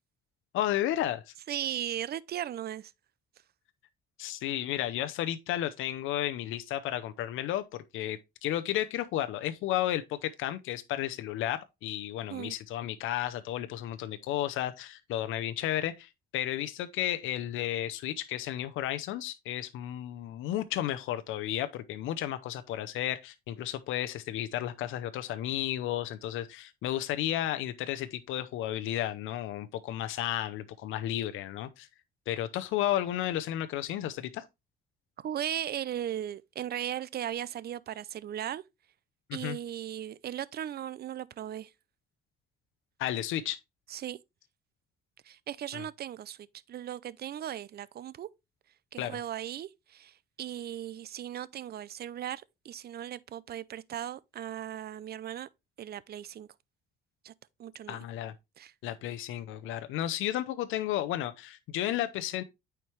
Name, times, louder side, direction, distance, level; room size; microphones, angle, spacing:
voice 1, 0.5-1.3 4.2-31.9 32.3-34.4 39.3-39.6 43.0-43.6 45.7-45.8 49.0-49.2 57.9-58.3 58.8-62.4, left 12 dB, 90° left, 0.7 m, -33 dB
voice 2, 1.5-2.9 12.3-12.5 35.2-38.6 39.3-41.7 43.9-44.2 45.2-46.4 46.7-48.3 48.9-55.5 55.8-56.5 57.2-57.3 57.6-58.0 58.6-58.7, right 11 dB, 55° right, 0.5 m, -37 dB
9.0 x 4.6 x 3.2 m
cardioid pair, 90°, 20 cm